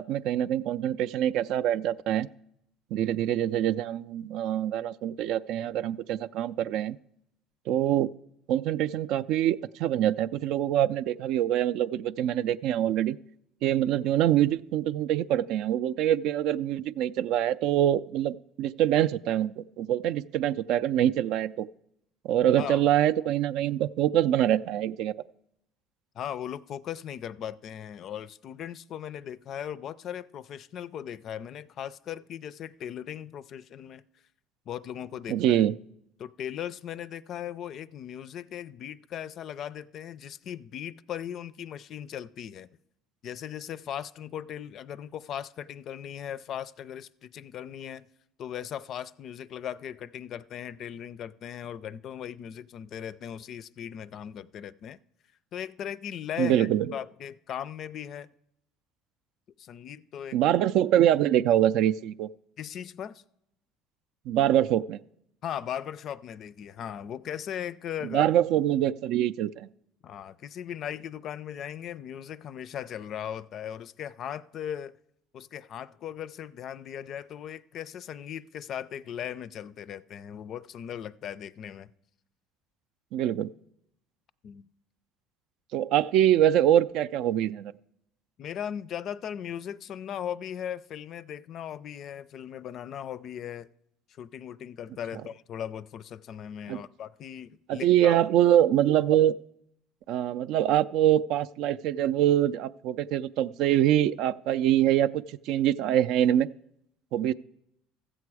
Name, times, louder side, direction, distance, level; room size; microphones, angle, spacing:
voice 1, 0.0-2.3 2.9-7.0 7.7-8.1 8.5-13.2 13.6-21.7 22.3-25.1 35.3-35.7 56.4-56.9 60.3-62.3 64.3-65.0 68.0-69.7 83.1-83.5 85.7-87.7 96.7-96.8 97.7-99.4 100.1-106.5 107.1-107.3, right 11 dB, 70° right, 0.3 m, -24 dB
voice 2, 22.6-22.9 23.2-23.3 26.1-34.0 34.7-35.7 36.2-42.7 43.2-48.1 48.4-55.0 55.5-58.3 59.6-60.4 62.6-63.2 65.4-68.3 70.0-74.9 75.3-81.9 84.4-84.7 88.4-93.7 94.2-98.3, left 9 dB, 55° left, 0.4 m, -38 dB
14.0 x 7.7 x 4.7 m
supercardioid pair, 95°, 0 cm